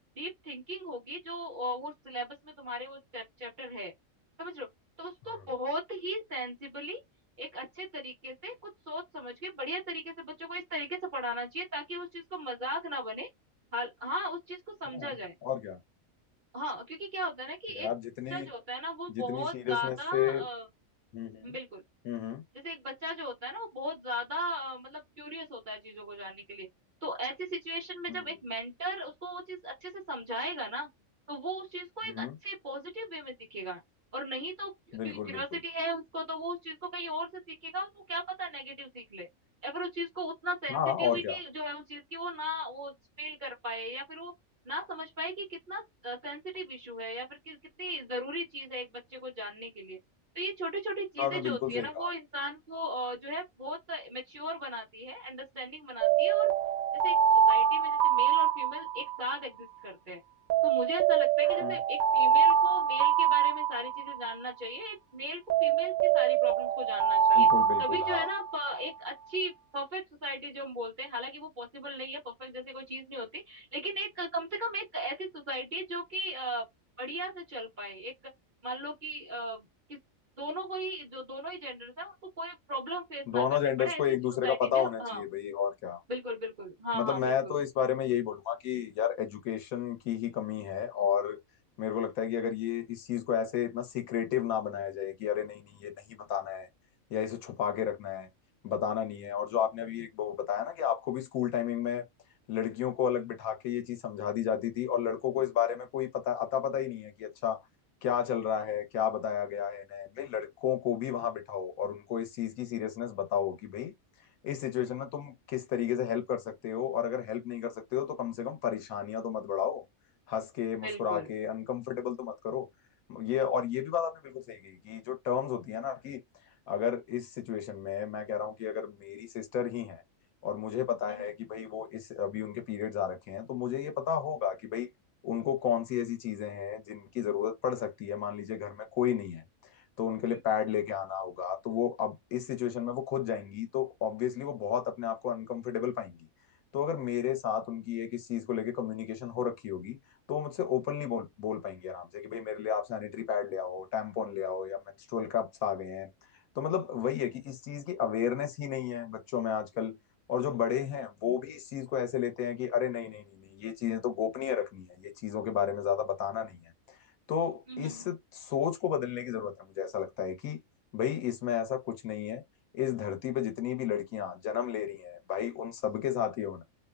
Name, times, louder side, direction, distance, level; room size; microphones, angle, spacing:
voice 1, 0.2-3.9 4.4-4.7 5.0-7.0 7.4-13.3 13.7-15.3 16.5-17.9 18.3-20.7 21.4-21.8 22.5-26.7 27.0-30.9 31.3-33.8 34.1-39.3 39.6-44.3 44.6-50.0 50.3-56.5 57.0-57.2 57.5-60.2 60.6-67.5 67.8-76.7 77.0-78.1 78.6-80.0 80.4-84.2 84.4-85.2 86.1-87.5 120.8-121.3 131.1-131.3 167.7-168.1, equal, 45° right, 0.8 m, -37 dB
voice 2, 15.4-15.8 17.7-18.5 19.1-20.4 21.1-21.5 22.0-22.4 28.1-28.2 32.1-32.3 34.9-35.4 40.7-41.4 51.2-52.1 61.4-61.8 67.3-68.3 83.3-86.0 86.9-91.4 91.8-96.7 97.1-98.3 98.6-102.0 102.5-107.6 108.0-113.9 114.4-119.8 120.3-122.7 123.1-126.2 126.7-130.0 130.4-134.9 135.2-139.4 140.0-146.2 146.7-150.0 150.3-154.8 155.1-156.1 156.6-160.0 160.3-166.6 166.9-167.0 167.3-170.6 170.9-172.4 172.7-176.6, left 9 dB, 85° left, 1.2 m, -32 dB
Alarm, 56.0-59.3 60.5-64.3 65.5-68.8, right 9 dB, 85° right, 1.1 m, -25 dB
2.8 x 2.1 x 2.2 m
omnidirectional pair, 1.4 m